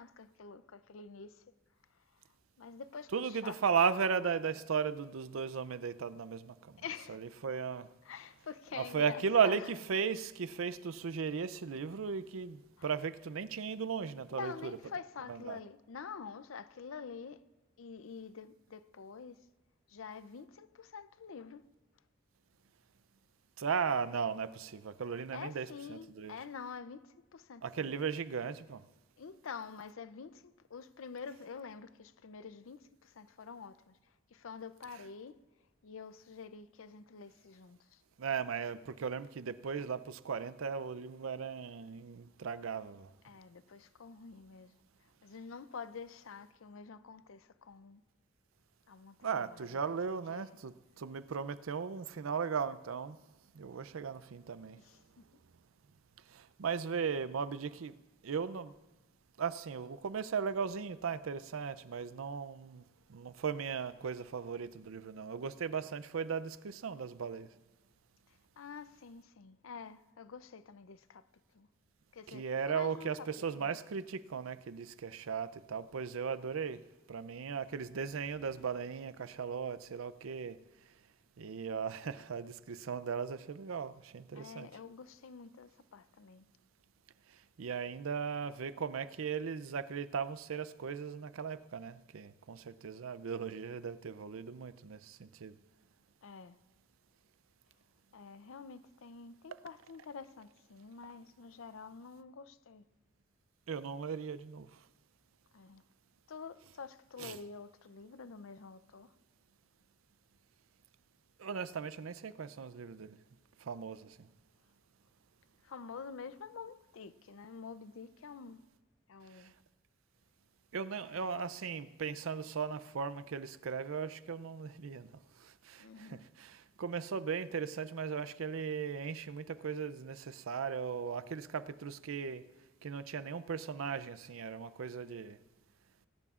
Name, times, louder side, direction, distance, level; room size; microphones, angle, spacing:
voice 1, 0.0-1.4 2.6-3.6 6.8-7.2 8.0-9.7 12.8-12.9 14.3-17.4 17.8-19.4 19.9-21.6 25.3-27.9 29.2-34.0 34.3-35.4 35.8-38.0 43.2-44.7 45.2-48.0 48.9-49.8 50.3-50.6 54.8-55.2 68.6-71.2 71.5-71.7 72.1-73.8 84.3-86.4 96.2-96.6 98.1-102.8 105.5-105.8 106.3-109.1 115.6-118.6 119.1-119.5 121.1-121.5 125.8-126.3, left 5 dB, 80° left, 0.5 m, -47 dB
voice 2, 3.1-6.6 7.1-7.9 8.8-14.8 15.3-15.6 23.6-26.4 27.6-28.8 38.2-43.1 49.2-53.2 53.6-54.8 56.3-57.9 58.2-58.7 59.4-62.8 63.1-67.5 72.3-76.8 77.1-80.6 81.4-84.7 87.6-95.5 103.7-104.7 107.2-107.4 111.4-113.2 113.7-114.1 120.7-125.1 125.7-132.4 132.8-135.4, right 6 dB, 85° right, 0.5 m, -37 dB
20.0 x 17.5 x 2.5 m
head